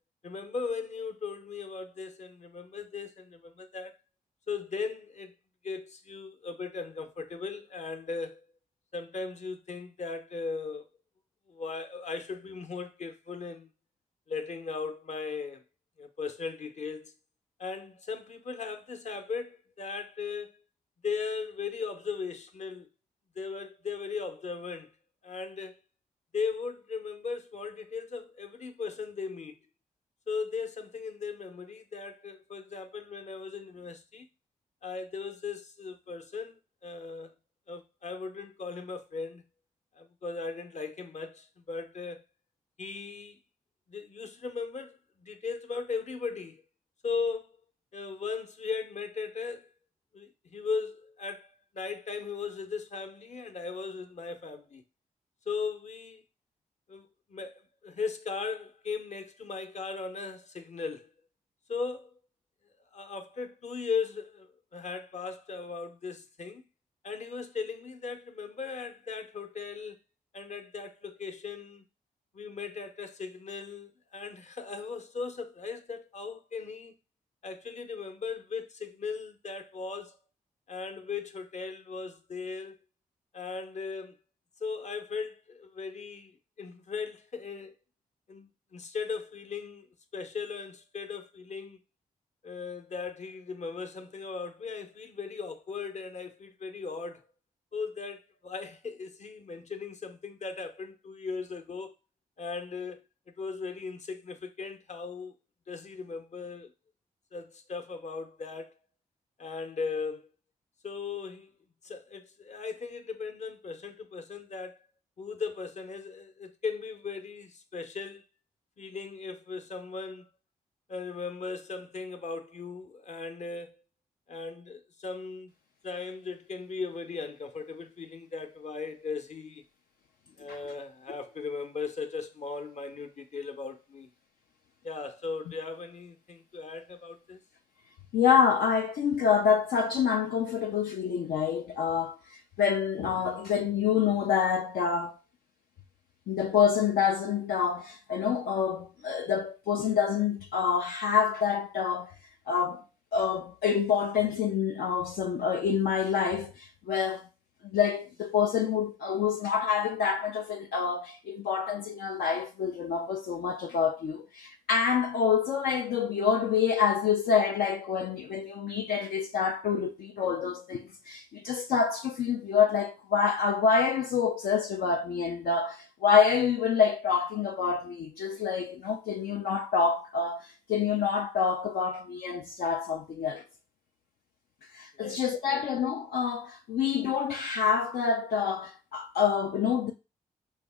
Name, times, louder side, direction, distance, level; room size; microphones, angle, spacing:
voice 1, 0.2-3.9 4.5-5.4 5.6-8.5 8.9-10.9 11.5-13.7 14.3-15.6 16.0-17.1 17.6-20.6 21.0-22.9 23.4-24.9 25.2-25.8 26.3-29.6 30.3-34.3 34.8-37.3 37.7-39.4 39.9-42.2 42.8-43.4 43.9-46.6 47.0-47.5 47.9-49.7 50.1-54.8 55.5-56.2 56.9-61.1 61.7-62.2 62.9-66.6 67.0-70.0 70.3-71.8 72.3-76.9 77.4-80.1 80.7-82.8 83.3-84.2 84.6-87.7 88.3-89.9 90.1-91.8 92.4-97.2 97.7-101.9 102.4-103.0 103.4-105.3 105.7-106.7 107.3-108.7 109.4-110.3 110.8-111.5 111.8-114.8 115.2-118.2 118.8-120.3 120.9-123.8 124.3-125.5 125.8-129.6 130.4-134.1 134.8-137.4 184.9-185.7, left 5 dB, 45° left, 0.8 m, -38 dB
voice 2, 138.1-145.1 146.3-152.1 152.5-152.8 153.1-157.3 157.6-183.4 184.7-189.9, left 7 dB, 70° left, 0.4 m, -27 dB
4.0 x 2.1 x 3.4 m
supercardioid pair, 45°, 16 cm